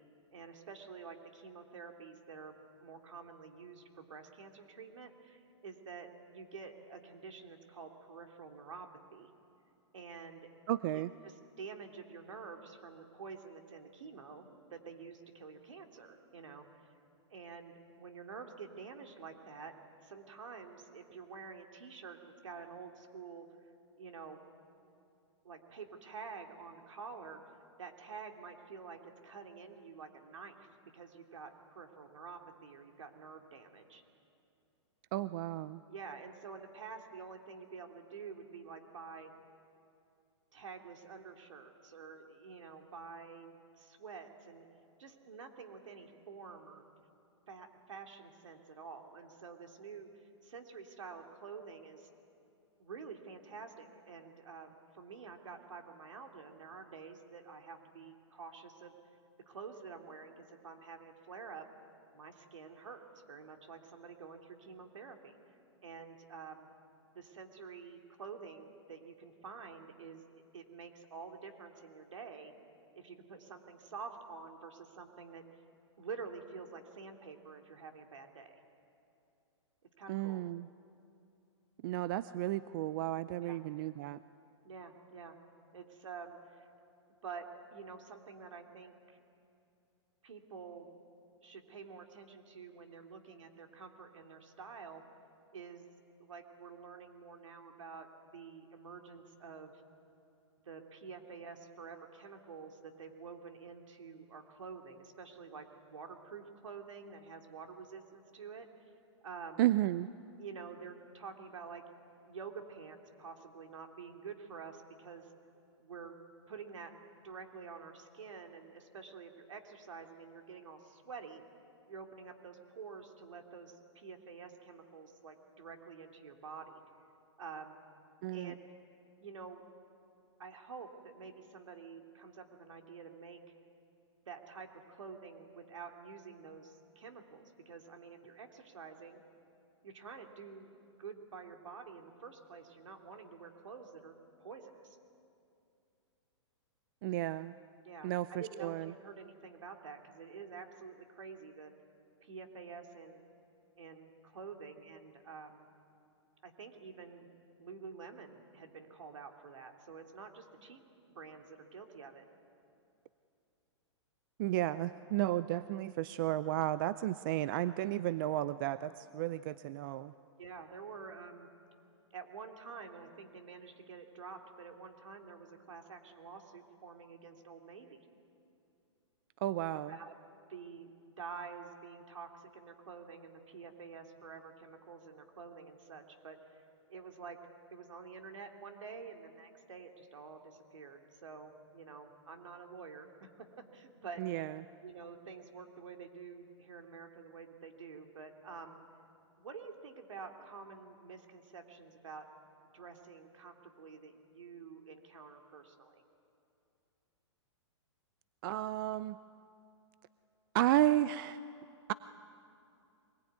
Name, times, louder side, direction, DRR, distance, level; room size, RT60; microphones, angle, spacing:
voice 1, 0.3-2.5 2.8-9.3 9.9-10.5 10.9-16.8 17.3-19.7 20.0-23.5 24.0-24.4 25.4-27.4 27.8-30.7 30.9-34.0 35.9-39.3 40.5-44.7 45.0-46.8 47.5-50.1 50.4-52.1 52.8-58.9 59.5-61.6 62.1-65.4 65.8-66.7 67.1-70.2 70.5-72.5 72.9-75.4 76.0-78.6 80.0-80.4 83.4-83.6 84.6-85.4 85.7-86.7 87.2-89.2 90.2-90.9 91.4-95.0 95.5-95.9 96.2-99.8 100.6-108.7 109.2-109.6 110.4-111.8 112.3-115.3 115.8-116.1 116.5-116.9 117.2-121.4 121.9-126.8 127.4-127.8 128.3-128.7 129.2-129.6 130.4-133.4 134.2-139.2 139.8-140.7 141.0-145.0 147.8-151.7 152.2-153.2 153.8-155.7 156.4-157.3 157.6-160.8 161.1-162.3 170.4-171.5 172.1-178.0 179.7-180.2 180.5-186.6 186.9-187.4 187.7-193.3 193.7-194.2 194.8-198.8 199.4-202.3 202.7-206.0, right 5 dB, 80° right, 4 dB, 3.1 m, -49 dB
voice 2, 10.7-11.1 35.1-35.8 80.1-80.7 81.8-84.2 109.6-110.1 128.2-128.5 147.0-147.5 148.0-148.9 164.4-170.1 179.4-179.9 194.2-194.5 208.4-209.2 210.5-211.4, right 14 dB, 45° right, 15 dB, 0.5 m, -33 dB
24.0 x 20.5 x 9.5 m, 2.6 s
hypercardioid pair, 140°, 16 cm